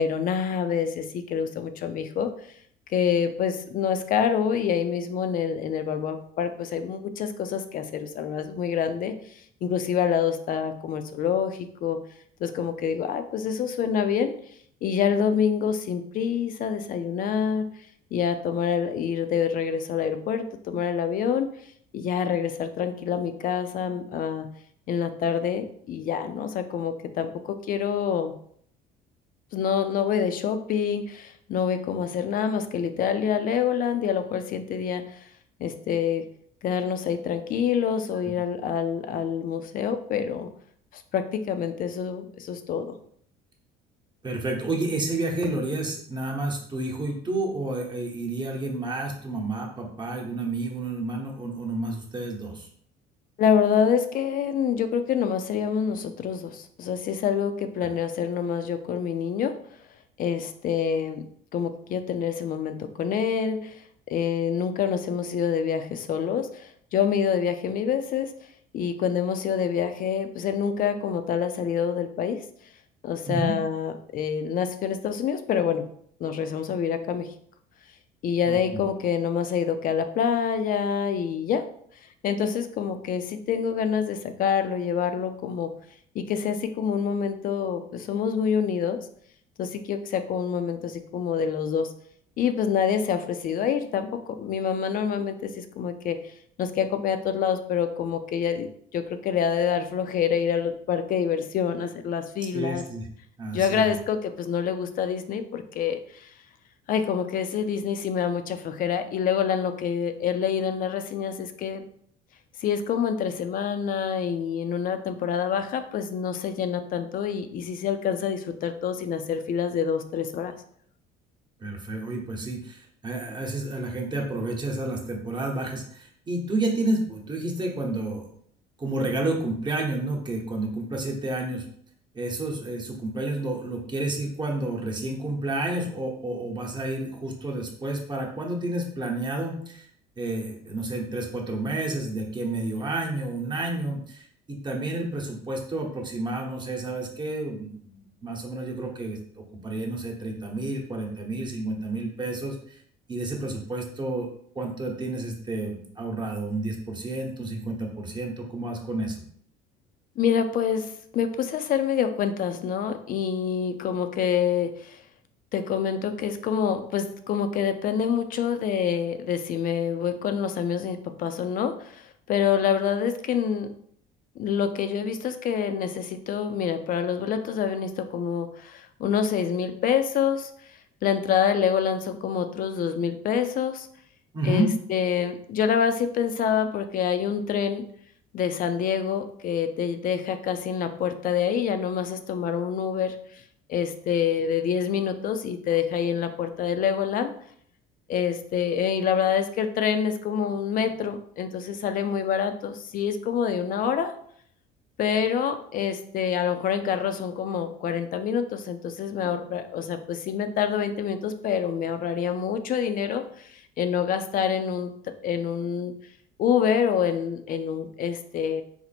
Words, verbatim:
aeronaves y así, que le gusta mucho a mi hijo, que, pues, no es caro y ahí mismo en el en el Balboa Park, pues, hay muchas cosas que hacer, o sea, la verdad es muy grande, inclusive al lado está como el zoológico, entonces como que digo: "Ay, pues eso suena bien", y ya el domingo sin prisa, desayunar, y a tomar el ir de regreso al aeropuerto, tomar el avión y ya regresar tranquila a mi casa, ah, en la tarde y ya, ¿no? O sea, como que tampoco quiero pues no no voy de shopping, no voy como a hacer nada más que literal ir a Legoland y a lo mejor el siguiente día, este, quedarnos ahí tranquilos o ir al al al museo, pero, pues, prácticamente eso eso es todo. Perfecto. Oye, ¿ese viaje lo harías nada más tu hijo y tú, o, eh, iría alguien más, tu mamá, papá, algún amigo, un hermano, o o nomás ustedes dos? La verdad es que, mm, yo creo que nomás seríamos nosotros dos. O sea, sí es algo que planeo hacer nomás yo con mi niño, este, como que quiero tener ese momento con él, eh, nunca nos hemos ido de viaje solos. Yo me he ido de viaje mil veces, y cuando hemos ido de viaje, pues, él nunca como tal ha salido del país. O Ujú. sea, él nació en Estados Unidos, pero bueno, nos regresamos a vivir acá a México. Y ya de ahí Okey. como que nomás ha ido que a la playa y ya. Entonces, como que sí tengo ganas de sacarlo, llevarlo como y que sea así como un momento, pues, somos muy unidos, entonces sí quiero que sea como un momento así como de los dos. Y, pues, nadie se ha ofrecido a ir tampoco. Mi mamá normalmente sí es como de que nos quiere acompañar a todos lados, pero como que ella yo creo que le ha de dar flojera ir al parque de diversión, hacer las Sí, filas. sí, Yo así es. agradezco que, pues, no le gusta Disney porque ay, como que ese Disney sí me da mucha flojera, y Legoland lo que he leído en las reseñas es que si es como entre semana y en una temporada baja, pues no se llena tanto y y sí se alcanza a disfrutar todo sin hacer filas de dos, tres horas. Perfecto. Oye, pues sí, a a veces a la gente aprovecha esas las temporadas bajas. Y tú ya tienes, pues, tú dijiste cuando como regalo de cumpleaños, ¿no? Que cuando cumpla siete años, esos, eh, su cumpleaños, ¿lo lo quieres ir cuando recién cumpla años o o o vas a ir justo después? ¿Para cuándo tienes planeado? Eh, no sé, tres, cuatro meses, de aquí a medio año, un año. Y también el presupuesto aproximado, no sé, ¿sabes qué? Más o menos yo creo que ocuparía, no sé, treinta mil, cuarenta mil, cincuenta mil pesos. Y de ese presupuesto, ¿cuánto tienes, este, ahorrado? ¿Un diez por ciento, un cincuenta por ciento? ¿Cómo vas con eso? Mira, pues me puse a hacer medio cuentas, ¿no? Y como que te comento que es como, pues, como que depende mucho de de si me voy con los amigos de mis papás o no, pero la verdad es que, mm, lo que yo he visto es que necesito, mira, para los boletos de avión necesito como unos seis mil pesos, la entrada de Legoland son como otros dos mil pesos. Ujú. Este, yo la verdad sí pensaba, porque hay un tren de San Diego que te deja casi en la puerta de ahí, ya nomás es tomar un Uber, este, de diez minutos y te deja ahí en la puerta de Legoland. Este, eh, y la verdad es que el tren es como un metro, entonces sale muy barato. Sí es como de una hora, pero, este, a lo mejor en carro son como cuarenta minutos, entonces me ahorra o sea, pues sí me tardo veinte minutos, pero me ahorraría mucho dinero en no gastar en un t en un Uber o en en un, este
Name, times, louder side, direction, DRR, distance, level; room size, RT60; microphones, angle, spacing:
voice 1, 0.0-2.3 2.9-9.1 9.6-12.0 12.4-14.3 14.8-17.7 18.1-21.5 21.9-24.5 24.9-28.3 29.5-35.3 35.6-36.3 36.6-40.5 40.9-43.0 53.4-59.6 60.2-61.2 61.5-68.3 68.7-72.4 73.0-75.9 76.2-77.3 78.2-81.7 82.2-85.7 86.1-89.0 89.6-91.9 92.4-96.2 96.6-98.7 98.9-102.8 103.5-106.3 106.9-111.8 112.6-120.5 160.2-165.0 165.5-173.7 174.4-180.5 181.0-183.9 184.4-187.8 188.3-193.4 193.7-197.3 198.1-204.1 205.0-214.9 215.2-215.9 216.4-218.6, left 8 dB, 50° left, 9 dB, 0.5 m, -26 dB
voice 2, 44.2-52.7 73.3-73.5 78.4-78.8 102.5-103.1 103.4-104.0 121.6-128.3 128.8-131.7 132.1-139.9 140.2-152.8 153.1-154.3 154.5-159.1 184.3-184.7, right 2 dB, 25° right, 0 dB, 1.0 m, -30 dB
4.3 x 2.1 x 4.1 m, 0.63 s
cardioid pair, 105°, 18 cm